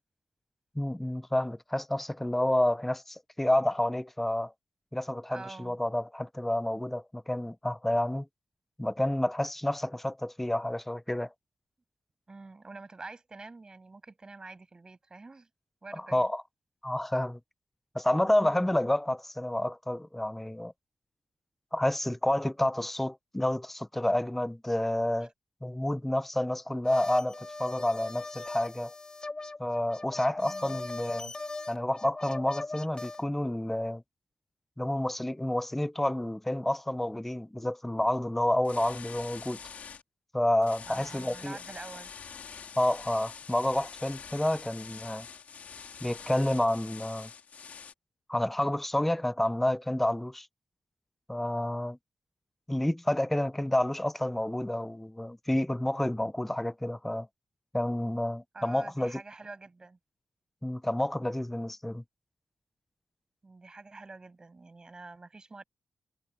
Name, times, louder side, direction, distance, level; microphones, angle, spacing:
voice 1, 0.8-4.5 4.9-8.3 8.8-11.3 16.1-16.4 16.8-17.4 17.9-20.7 21.7-25.3 25.6-28.9 29.6-31.3 31.7-34.0 34.8-39.6 40.3-41.6 42.8-45.3 46.0-47.3 48.3-50.5 51.3-52.0 52.7-57.3 57.7-59.2 60.6-62.0, left 1 dB, 5° left, 0.6 m, -29 dB
voice 2, 5.3-5.8 12.3-15.5 15.8-16.3 25.2-25.3 30.4-30.8 40.9-42.1 58.5-60.0 63.4-65.6, right 3 dB, 30° right, 6.6 m, -47 dB
sound 1, 26.8-33.2, left 3 dB, 30° left, 3.5 m, -40 dB
sound 2, 38.6-40.0 40.6-47.9, left 6 dB, 65° left, 2.4 m, -46 dB
cardioid pair, 90°, 3 cm